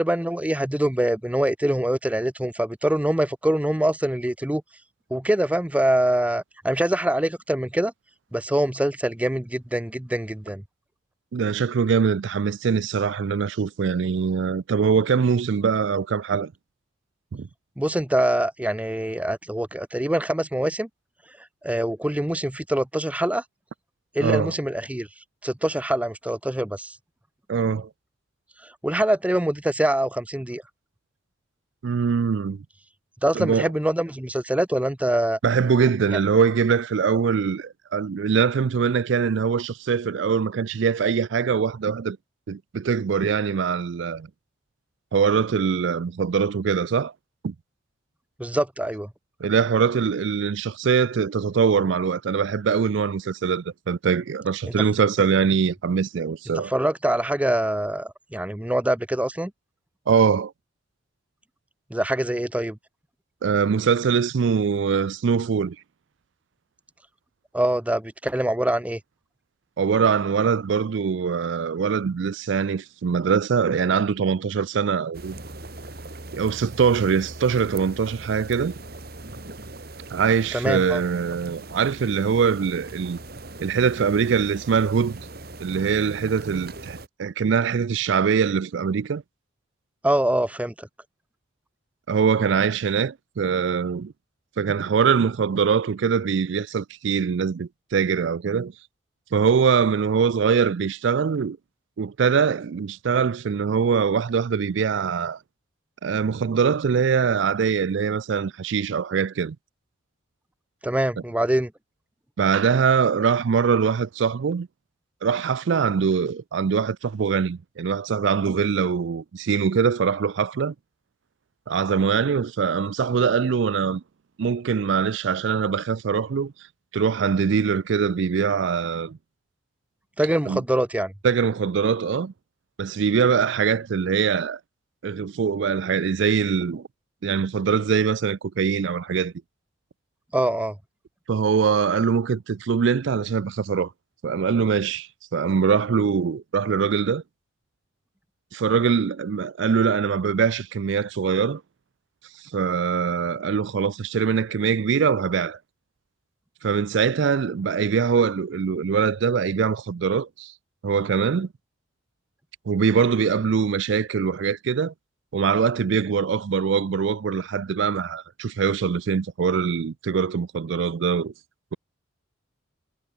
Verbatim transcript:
بقى ان هو ايه يهددهم ب- بان هو يقتلهم او يقتل عيلتهم، فبيضطروا ان هم يفكروا ان هم اصلا اللي يقتلوه وكده فاهم. ف انا مش عايز احرق عليك اكتر من كده، بس هو مسلسل جامد جدا جدا جدا. ده شكله جامد، انت حمستني الصراحة ان انا اشوفه يعني. آه، طب هو كام موسم بقى او كام حلقة؟ بص انت يعني هت- هو ك- تقريبا خمس مواسم، آه، وكل موسم فيه تلتاشر حلقة، الا اه. الموسم الاخير ستاشر حلقة مش تلتاشر بس. اه. والحلقة تقريبا مدتها ساعة او خمسين دقيقة. امم. انت طب اصلا بتحب النوع ده من المسلسلات ولا انت بحبه جدا، يعني؟ اللي هو يجيب لك في الاول. اللي انا فهمته منك يعني ان هو الشخصيه في الاول ما كانش ليها في اي حاجه، وواحده واحده بت- بتكبر يعني مع ال- حوارات المخدرات وكده، صح؟ بالظبط ايوه. اللي هي حوارات ال- ال- الشخصيه ت- تتطور مع الوقت. انا بحب قوي نوع المسلسلات ده، فانت رشحت انت لي مسلسل يعني حمسني قوي انت الصراحه. اتفرجت على حاجة يعني من النوع ده قبل كده اصلا؟ اه. زي حاجة زي ايه طيب؟ آه، مسلسل اسمه سنو فول. اه ده بيتكلم عبارة عن ايه؟ عبارة عن ولد برضو، آه، ولد لسه يعني في المدرسة، يعني عنده تمنتاشر سنة أو أو ستاشر، يا ستاشر يا تمنتاشر حاجة كده. عايش في، تمام اه. عارف اللي هو ال- ال- الحتت في أمريكا اللي اسمها الهود، اللي هي الحتت ال... كأنها الحتت الشعبية اللي في أمريكا. اه اه فهمتك. هو كان عايش هناك. آه، فكان حوار المخدرات وكده بي- بيحصل كتير، الناس بتتاجر أو كده. فهو من وهو صغير بيشتغل، وابتدى يشتغل في إن هو واحدة واحدة بيبيع آه، مخدرات اللي هي عادية، اللي هي مثلا حشيش أو حاجات كده. تمام وبعدين؟ بعدها راح مرة لواحد صاحبه، راح حفلة عنده عند واحد صاحبه غني، يعني واحد صاحبي عنده فيلا وبسين وكده، فراح له حفلة عزمه يعني. فقام صاحبه ده قال له أنا ممكن معلش عشان أنا بخاف أروح له، تروح عند ديلر كده بيبيع آه، تاجر مخدرات يعني؟ تاجر مخدرات. اه. بس بيبيع بقى حاجات اللي هي فوق بقى الحاجات زي ال... يعني مخدرات زي مثلا الكوكايين أو الحاجات دي. اه اه. فهو قال له ممكن تطلب لي انت علشان انا بخاف اروح. فقام قال له ماشي، فقام راح له راح للراجل ده. فالراجل قال له لا انا ما ببيعش بكميات صغيره. فقال له خلاص هشتري منك كميه كبيره وهبيع لك. فمن ساعتها بقى يبيع هو ال- ال- الولد ده بقى يبيع مخدرات هو كمان. وبي برضه بيقابله مشاكل وحاجات كده. ومع الوقت بيكبر اكبر واكبر واكبر لحد بقى ما هتشوف هيوصل لفين في حوار تجاره المخدرات ده.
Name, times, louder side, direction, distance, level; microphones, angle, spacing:
voice 1, 0.0-4.6 5.1-7.9 8.3-10.6 17.8-20.9 21.6-23.4 24.1-25.1 25.4-27.0 28.6-30.6 33.2-35.4 36.1-36.2 48.4-49.1 56.7-59.5 61.9-62.8 67.5-69.0 80.5-81.0 90.0-90.9 110.8-111.7 130.2-131.1 140.3-140.8, right 1 dB, 5° right, 0.6 m, -24 dB
voice 2, 11.3-16.5 17.3-17.5 24.2-24.5 27.5-27.9 31.8-32.6 33.4-33.7 35.4-42.2 42.5-44.3 45.1-47.1 47.4-47.5 49.4-56.7 60.1-60.5 63.4-65.8 69.8-75.3 76.3-78.7 80.1-83.2 83.6-85.2 85.6-89.2 92.1-94.1 94.6-98.7 99.3-101.6 102.0-105.4 106.0-109.6 112.4-114.7 115.2-120.7 121.7-124.0 124.4-126.5 126.9-129.2 130.5-130.6 131.2-132.3 132.8-134.6 135.0-136.9 137.2-139.3 141.3-143.9 144.2-147.2 148.5-151.6 152.5-155.6 156.6-160.5 160.8-161.5 162.7-164.9 165.3-171.3, right 6 dB, 65° right, 0.4 m, -23 dB
sound 1, 75.1-87.1, right 2 dB, 50° right, 2.6 m, -40 dB
head